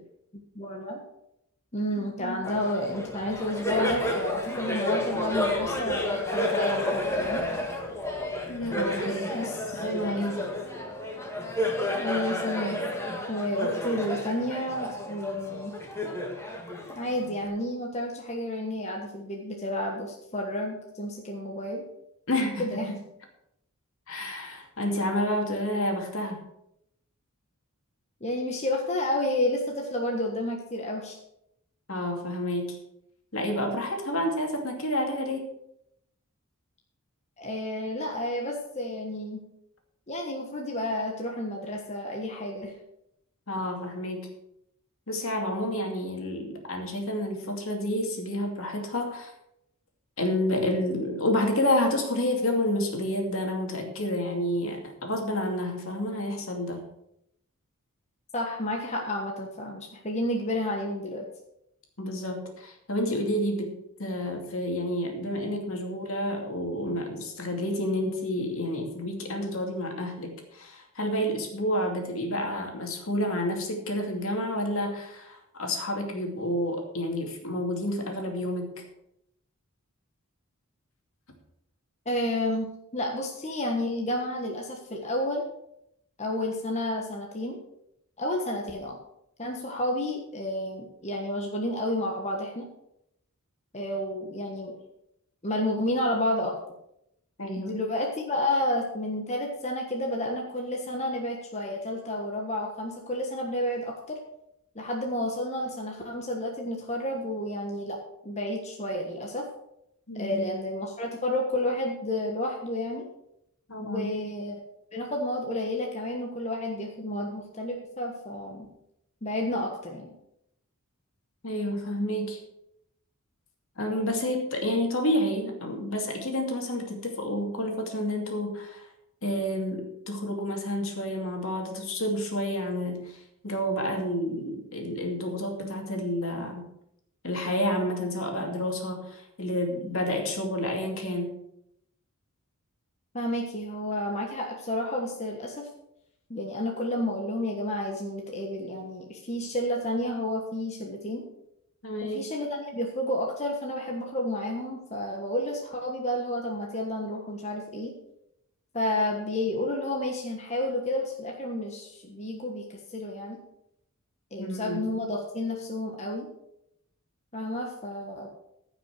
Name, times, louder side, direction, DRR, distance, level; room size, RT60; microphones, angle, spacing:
voice 1, 0.5-1.0 1.7-7.4 9.3-9.8 12.0-12.8 13.3-15.7 16.9-21.8 22.6-22.9 28.2-31.2 37.4-39.4 40.1-42.7 58.3-61.3 82.0-82.7 82.9-85.4 86.2-87.6 88.2-89.0 89.4-92.7 93.7-94.8 95.4-96.5 97.6-104.2 104.7-108.0 108.2-109.4 110.1-113.1 113.8-114.6 114.9-118.7 119.2-120.1 143.1-145.7 146.3-151.2 152.0-157.9 158.7-163.4 164.3-166.3 167.3-168.3, left 1 dB, 30° left, 0 dB, 1.4 m, -31 dB
voice 2, 1.9-2.4 8.5-10.5 22.3-23.0 24.1-26.4 31.9-32.8 33.3-35.4 43.5-44.3 45.1-49.3 50.2-56.9 62.0-63.7 64.0-78.8 97.4-97.7 110.1-110.5 113.7-114.1 121.4-122.4 123.8-128.9 129.2-136.6 137.2-141.4 151.8-152.2 164.4-164.9, left 1 dB, 65° left, 2 dB, 2.6 m, -29 dB
Laughter, 2.4-17.4, left 1 dB, 10° left, 1.6 m, -31 dB
15.0 x 6.0 x 6.1 m, 0.79 s
head